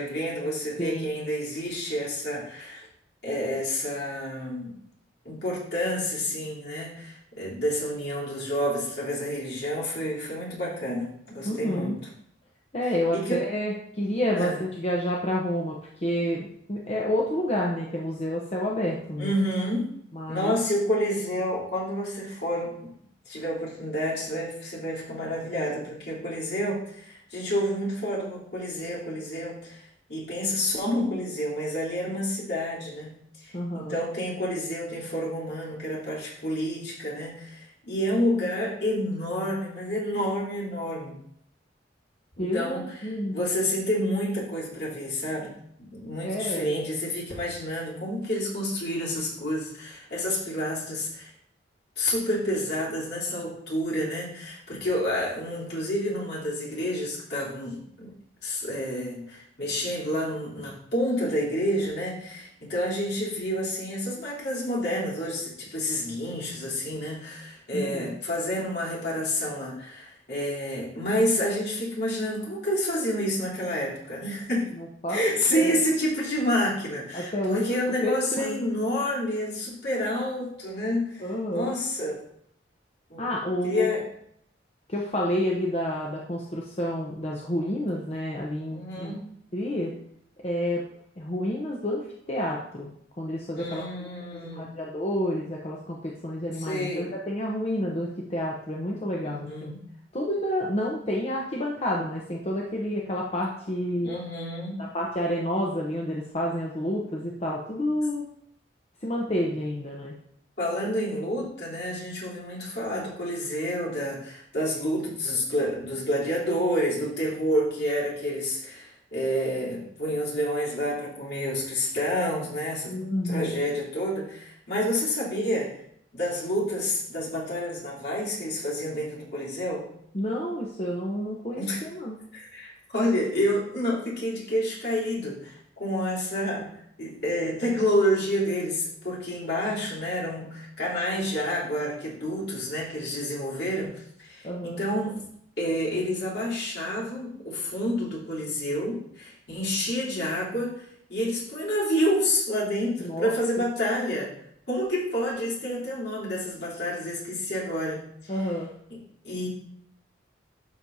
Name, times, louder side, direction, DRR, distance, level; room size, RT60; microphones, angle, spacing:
voice 1, 0.0-2.9 3.2-4.7 5.3-12.1 12.9-13.4 14.3-14.6 19.2-19.9 20.3-22.9 23.3-41.2 42.4-45.5 45.8-51.3 52.0-58.1 58.4-74.7 75.1-82.2 83.1-83.3 83.6-84.1 88.7-89.3 93.6-94.8 96.5-97.1 99.2-99.8 104.0-104.8 110.6-122.9 123.2-125.8 126.1-129.9 131.6-131.8 132.3-136.7 137.0-145.2 145.6-154.3 154.7-158.5 158.9-159.0 159.2-159.5, equal, 60° left, -6 dB, 3.4 m, -29 dB
voice 2, 11.4-12.0 12.7-19.3 20.1-20.5 33.5-33.9 42.4-43.3 46.2-46.8 67.7-68.2 75.0-75.2 75.5-75.8 77.1-77.8 78.0-78.6 81.2-81.7 83.2-83.9 84.9-89.1 89.5-89.9 90.4-90.8 91.2-92.9 93.2-94.1 94.5-99.7 100.1-104.1 104.8-108.2 109.0-110.1 122.9-123.5 130.1-132.2 144.4-144.8 153.0-153.3 158.3-158.7, left 1 dB, 35° left, -2 dB, 0.9 m, -29 dB
12.0 x 6.3 x 2.7 m, 0.71 s
head